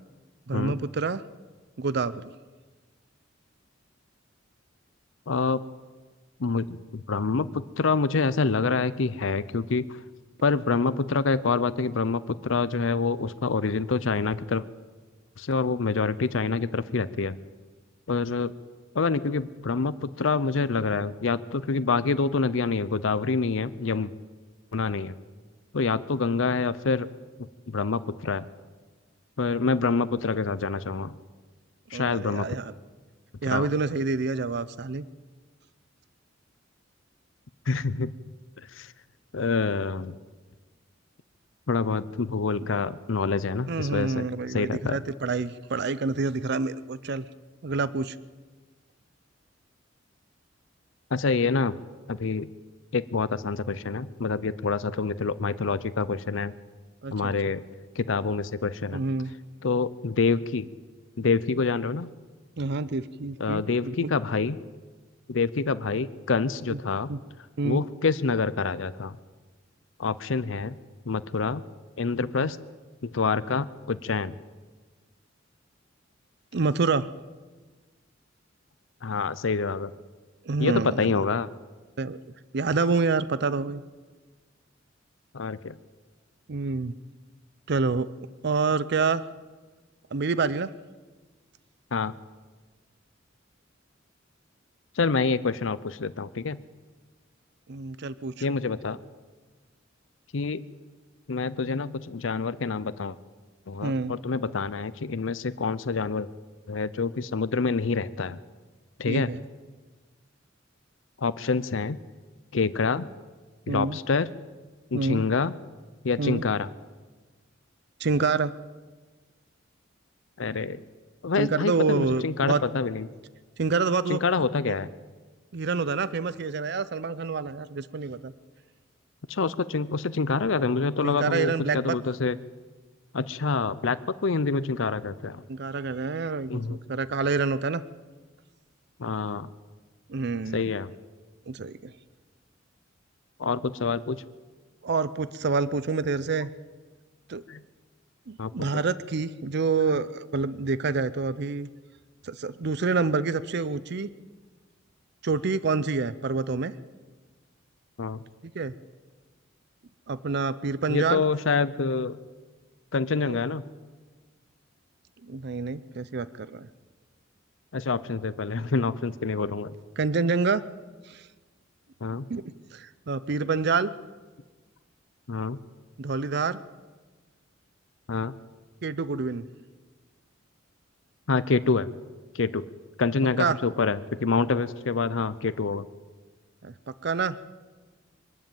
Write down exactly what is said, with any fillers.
ब्रह्मपुत्रा गोदावरी। अ, मु- ब्रह्मपुत्र मुझे ऐसा लग रहा है कि है, क्योंकि पर ब्रह्मपुत्र का एक और बात है कि ब्रह्मपुत्र जो है वो उसका ओरिजिन तो चाइना की तरफ से, और वो मेजॉरिटी चाइना की तरफ ही रहती है। पर पता नहीं, क्योंकि ब्रह्मपुत्र मुझे लग रहा है या तो, क्योंकि बाकी दो तो नदियाँ नहीं है, गोदावरी नहीं है, यमुना नहीं है, तो या तो गंगा है या फिर ब्रह्मपुत्र है। पर मैं ब्रह्मपुत्र के साथ जाना चाहूँगा, शायद अरे यार यार, ब्रह्मपुत्र यहाँ भी हो। तूने सही दे दिया जवाब साले। अ, थोड़ा बहुत भूगोल का नॉलेज है ना, इस वजह से हम्म भाई सही भाई दिख रहता रहा है, है। तेरी पढ़ाई पढ़ाई का नतीजा दिख रहा है मेरे को। चल अगला पूछ। अच्छा ये ना, अभी एक बहुत आसान सा क्वेश्चन है, मतलब ये थोड़ा सा तो मिथोलॉ माइथोलॉजी का क्वेश्चन है, अच्छा हमारे अच्छा। किताबों में से क्वेश्चन है। हम्म। तो देवकी, देवकी को जान रहे हो ना? हाँ देवकी अ, देवकी की। का भाई देवकी का भाई कंस जो था, वो हम्म। किस नगर का राजा था? ऑप्शन है मथुरा, इंद्रप्रस्थ, द्वारका, उज्जैन। मथुरा। हाँ सही जवाब है, ये तो पता ही होगा। हम्म। यादव हूँ यार, पता तो होगा। और क्या। हम्म। चलो और क्या, अब मेरी बारी ना। हाँ चल, मैं ही एक क्वेश्चन और पूछ लेता हूँ, ठीक है? हम्म, चल पूछ। ये मुझे बता कि मैं तुझे ना कुछ जानवर के नाम बताऊंगा, हम्म। और तुम्हें बताना है कि इनमें से कौन सा जानवर है जो कि समुद्र में नहीं रहता है, ठीक है? ठीक है। ऑप्शंस हैं केकड़ा, हम्म। लॉबस्टर, हम्म। झींगा या हम्म। चिंकारा। चिंकारा। अरे भाई चिंकारा भाई, तो पता है मुझे, चिंकारा बहुत, पता भी नहीं। चिंकारा तो बहुत वो चिंकारा होता क्या है? हिरन होता है ना, फेमस केस है ना यार, सलमान खान वाला यार, जिसको नहीं पता। अच्छा, उसको चिंक उससे चिंकारा कहते हैं? मुझे तो लगा था चिंकारा वो हिरन, कुछ, क्या ब्लैक तो बोलते बक। से। अच्छा, ब्लैक पक को हिंदी में चिंकारा कहते हैं। चिंकारा कहते हैं, हम्म, चिंकारा काला हिरन होता है ना। हाँ सही है। हम्म। सही है। और कुछ सवाल पूछ। और कुछ सवाल पूछूं मैं तेरे से? तो हाँ पूछो। भारत की जो, मतलब देखा जाए तो अभी स, स, दूसरे नंबर की सबसे ऊंची चोटी कौन सी है पर्वतों में? हाँ ठीक है। अपना पीर ये तो पंजाल। शायद कंचनजंगा है ना? नहीं नहीं, कैसी बात कर रहा है? अच्छा ऑप्शन दे पहले, मैं ऑप्शंस के नहीं बोलूंगा। कंचनजंगा, हाँ। अ, पीर पंजाल, हाँ। धौलीधार, हाँ। केटू कुडविन। हाँ केटू है, केटू। कंचनजंगा पक्का? सबसे ऊपर है, क्योंकि माउंट एवरेस्ट के बाद हाँ केटू होगा। पक्का ना?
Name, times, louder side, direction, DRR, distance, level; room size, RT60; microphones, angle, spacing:
voice 1, 0.5-1.2 1.8-2.2 31.9-32.7 33.4-35.0 43.7-47.2 47.6-48.2 57.0-57.3 58.9-59.3 62.6-64.1 66.7-66.8 67.1-67.2 67.6-67.8 76.5-77.1 80.5-81.1 82.0-82.2 82.5-83.8 86.5-86.9 87.7-88.1 88.4-89.2 90.1-90.7 97.7-98.4 103.8-104.1 109.1-109.4 113.7-114.0 114.9-115.3 116.2-116.4 118.0-118.5 121.4-122.6 123.6-124.2 124.7-124.8 125.5-128.3 131.0-132.0 135.5-137.8 140.1-140.7 141.5-141.9 144.8-146.5 147.3-147.4 148.3-151.7 152.2-154.1 155.2-156.7 158.5-158.7 160.1-161.2 163.2-163.4 165.3-166.7 170.0-170.6 171.1-171.2 172.3-172.4 172.7-173.9 176.0-176.6 178.8-179.4 183.4-183.6 186.6-186.7 187.0-187.4, right 4 dB, 60° right, 16 dB, 0.6 m, -27 dB
voice 2, 5.3-5.6 6.4-10.0 10.4-14.7 15.4-17.4 18.1-18.5 18.9-24.1 24.7-25.2 25.7-27.1 27.7-28.4 29.4-31.1 31.9-32.5 33.4-33.7 37.7-38.1 38.7-38.9 39.3-40.2 41.7-45.0 51.1-51.8 52.1-52.5 52.9-56.5 57.1-57.6 58.0-59.0 59.6-60.7 61.2-62.1 63.4-64.6 65.3-67.1 67.6-69.2 70.0-70.8 71.1-71.6 72.0-72.6 73.0-74.4 79.0-79.9 80.6-81.5 85.3-85.7 91.9-92.1 95.0-96.6 98.4-99.0 100.3-100.6 101.3-103.2 103.7-106.3 106.7-108.4 109.0-109.3 111.2-112.0 112.5-113.1 113.7-114.3 114.9-115.5 116.0-116.7 120.4-120.8 121.2-123.1 124.1-124.9 129.3-132.4 133.1-135.4 136.5-136.8 139.0-139.5 140.5-140.9 143.4-144.2 147.5-147.6 148.4-148.8 158.0-158.2 160.9-162.2 162.9-163.6 167.7-169.7 172.0-172.2 175.3-175.6 178.1-178.3 181.3-181.9 182.3-182.6 183.0-185.9, left 4 dB, 90° left, 15 dB, 0.6 m, -26 dB
23.0 x 12.5 x 9.1 m, 1.3 s
head